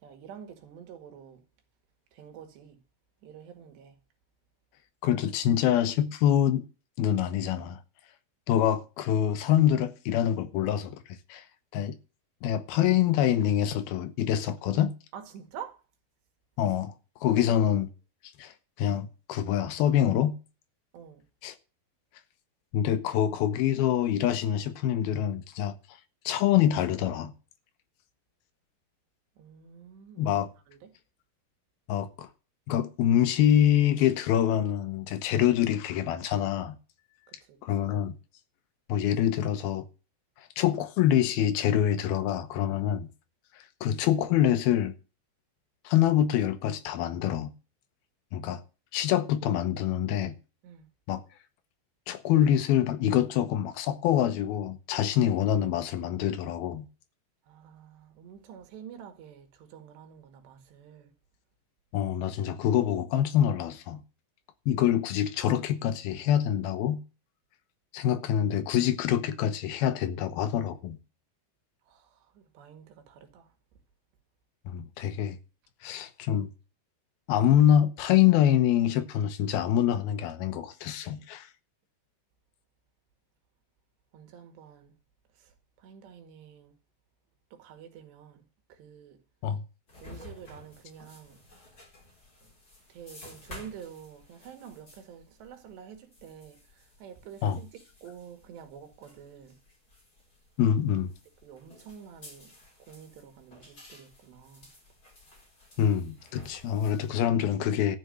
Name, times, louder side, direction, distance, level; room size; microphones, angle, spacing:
voice 1, 0.0-1.4 2.1-2.8 3.2-4.0 15.1-15.8 17.3-17.4 20.9-21.2 29.4-30.3 30.7-30.9 37.3-37.6 50.6-50.9 57.5-61.1 71.9-73.5 84.1-84.9 85.4-86.7 87.5-89.2 90.0-91.4 92.9-99.6 101.4-102.5 102.8-104.7, right 8 dB, 75° right, 4.0 m, -48 dB
voice 2, 5.0-6.6 7.0-7.8 8.5-11.0 11.3-11.4 11.7-12.0 12.4-14.9 16.6-16.9 17.2-17.9 18.4-18.5 18.8-20.4 21.4-21.5 22.7-25.8 26.3-27.3 30.2-30.5 31.9-32.3 32.7-36.8 37.6-38.2 38.9-39.9 40.6-43.1 43.8-44.9 45.9-47.5 48.3-48.6 48.9-50.4 51.1-51.2 52.1-56.9 61.9-64.0 64.7-67.0 67.9-71.0 74.7-75.4 75.8-76.5 77.3-81.5 89.4-89.6 97.4-97.6 100.6-101.1 105.8-108.0, left 10 dB, 75° left, 2.5 m, -25 dB
sound 1, 89.9-107.1, left 2 dB, 20° left, 4.2 m, -53 dB
13.5 x 6.5 x 7.7 m
omnidirectional pair, 5.0 m